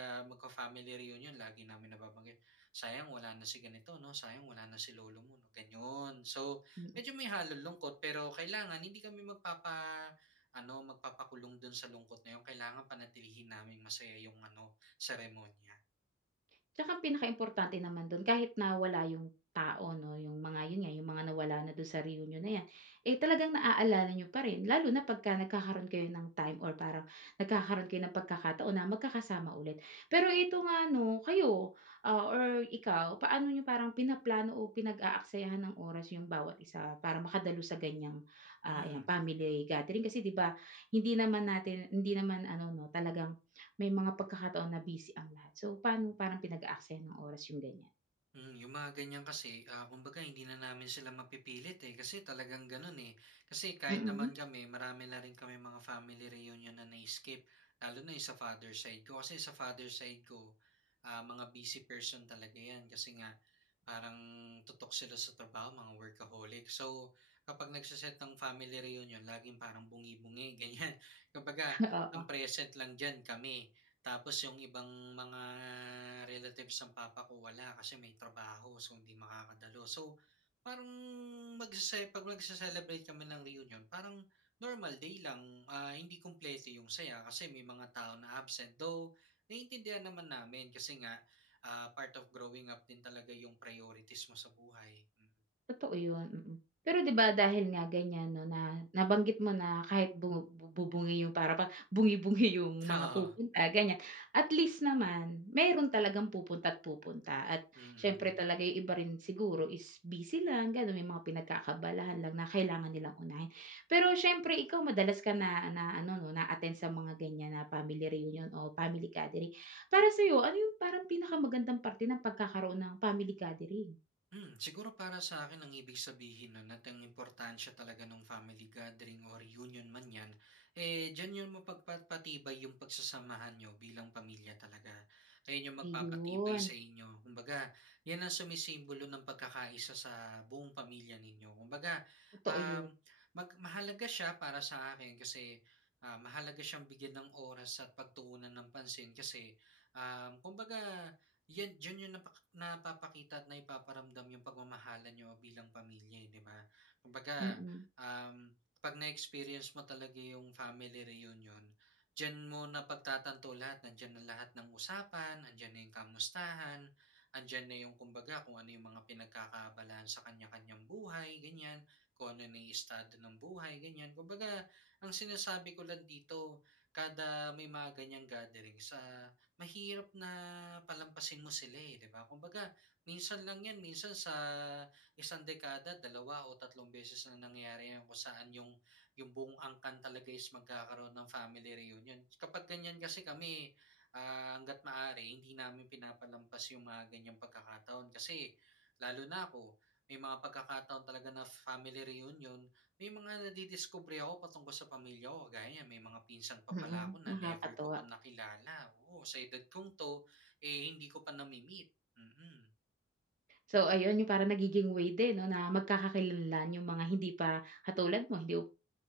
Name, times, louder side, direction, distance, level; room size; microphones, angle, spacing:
voice 1, 0.0-15.8 38.6-39.1 48.3-60.5 61.0-63.3 63.9-71.8 72.1-80.1 80.6-84.3 84.6-95.3 102.8-103.3 107.8-108.2 124.3-151.1 151.5-152.2 152.5-158.5 158.8-179.3 179.6-199.7 200.1-211.8 212.2-212.7, right 4 dB, 85° right, 2.2 m, -46 dB
voice 2, 16.8-19.3 19.5-47.8 53.9-54.3 71.8-72.2 95.8-96.6 96.9-124.0 135.8-136.7 142.5-142.9 157.4-157.8 206.7-208.0 213.7-218.7, right 2 dB, 40° right, 1.0 m, -35 dB
6.4 x 6.2 x 6.8 m
head